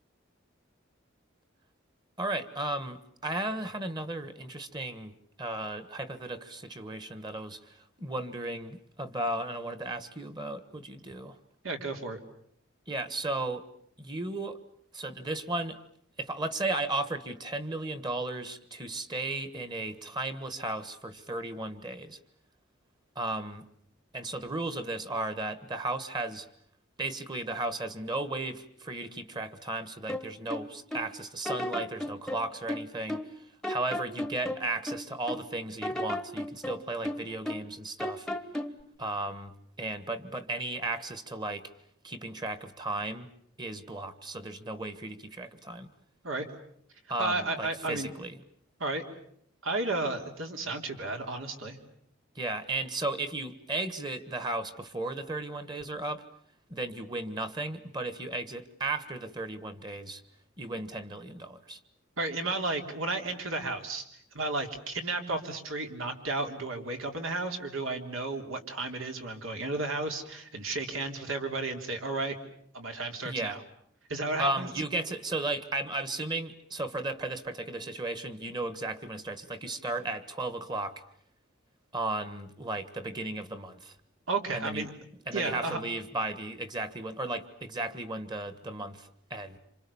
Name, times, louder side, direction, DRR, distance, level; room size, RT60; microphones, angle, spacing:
voice 1, 2.2-11.4 12.9-13.7 14.0-14.6 14.9-15.8 16.2-22.2 23.1-23.7 24.1-26.5 27.0-38.3 39.0-41.7 42.0-43.3 43.6-45.9 47.1-48.4 52.3-56.2 56.7-60.2 60.6-61.8 73.2-73.6 74.4-81.0 81.9-84.0 84.5-84.9 85.3-89.6, right 2 dB, 20° right, 12 dB, 1.4 m, -35 dB
voice 2, 11.6-12.2 46.2-46.4 47.2-48.1 48.8-49.1 49.6-51.8 62.2-64.0 64.3-72.4 72.7-73.6 74.1-74.7 84.3-84.9 85.3-85.8, right 2 dB, 80° right, 4 dB, 3.4 m, -33 dB
sound 1, 30.1-31.1 31.4-33.4 33.6-35.5 35.8-37.7 38.0-38.8, left 1 dB, 5° left, 1.1 m, -35 dB
28.0 x 26.5 x 7.1 m, 0.66 s
head